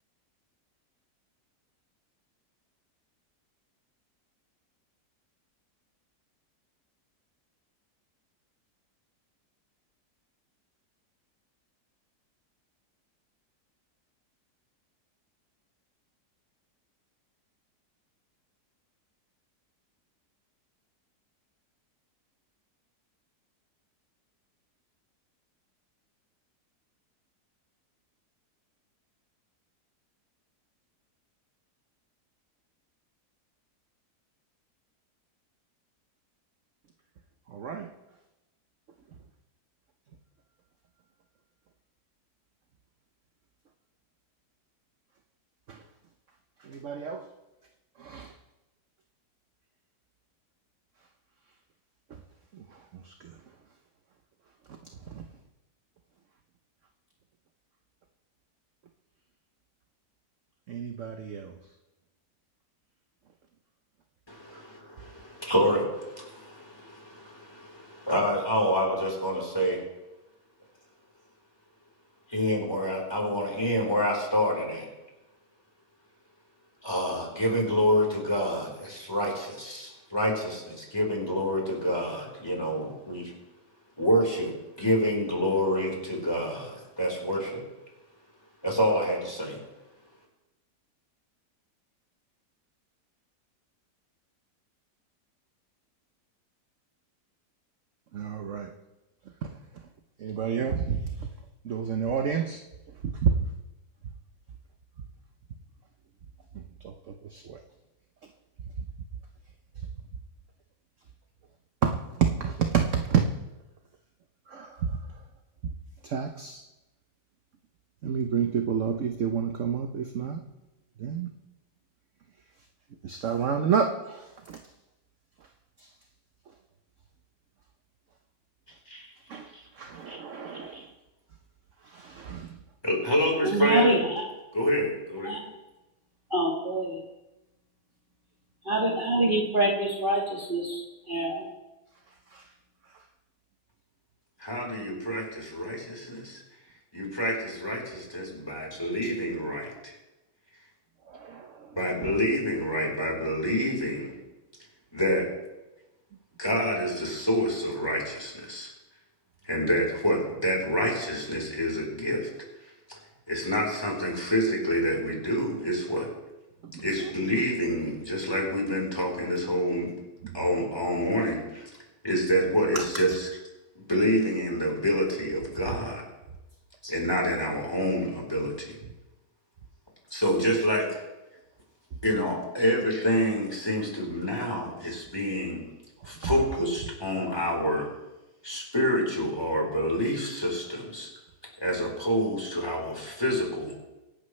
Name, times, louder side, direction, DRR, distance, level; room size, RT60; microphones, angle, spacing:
voice 1, 37.5-37.9 45.7-45.8 46.6-47.3 48.0-48.3 52.1-52.2 52.5-53.4 54.7-54.8 55.1-55.2 60.7-61.6 64.5-64.6 98.1-98.7 99.4-99.9 100.2-101.3 101.6-102.6 102.9-103.5 106.5-107.6 108.8-108.9 109.8-109.9 111.8-113.4 114.5-115.2 115.6-115.7 116.0-116.6 118.0-120.4 121.0-121.3 123.0-124.6 125.8-125.9 129.3-130.9 131.8-132.6 142.1-142.5 142.8-143.0 149.0-149.1 151.1-152.1 166.6-167.1 170.2-170.4 172.7-172.8 186.0-186.3, right 7 dB, 55° right, 5 dB, 1.0 m, -30 dB
voice 2, 64.3-69.8 72.3-74.9 76.8-83.3 84.0-84.5 84.8-87.6 88.6-89.6 128.9-129.1 129.5-129.6 132.8-134.0 134.5-135.3 144.4-146.4 146.9-150.0 151.8-154.2 154.9-155.3 156.4-158.7 159.4-162.3 163.3-166.1 166.8-169.9 170.3-171.7 172.0-173.1 173.8-176.0 176.8-178.8 180.1-181.0 182.0-185.7 186.0-187.9 188.4-191.1 191.6-193.7, equal, 15° left, -2 dB, 3.9 m, -27 dB
voice 3, 133.4-134.3 135.2-135.4 136.3-137.0 138.7-140.8 141.1-141.5, right 1 dB, 30° right, -2 dB, 2.0 m, -26 dB
24.0 x 11.5 x 3.2 m, 1.0 s
omnidirectional pair, 1.8 m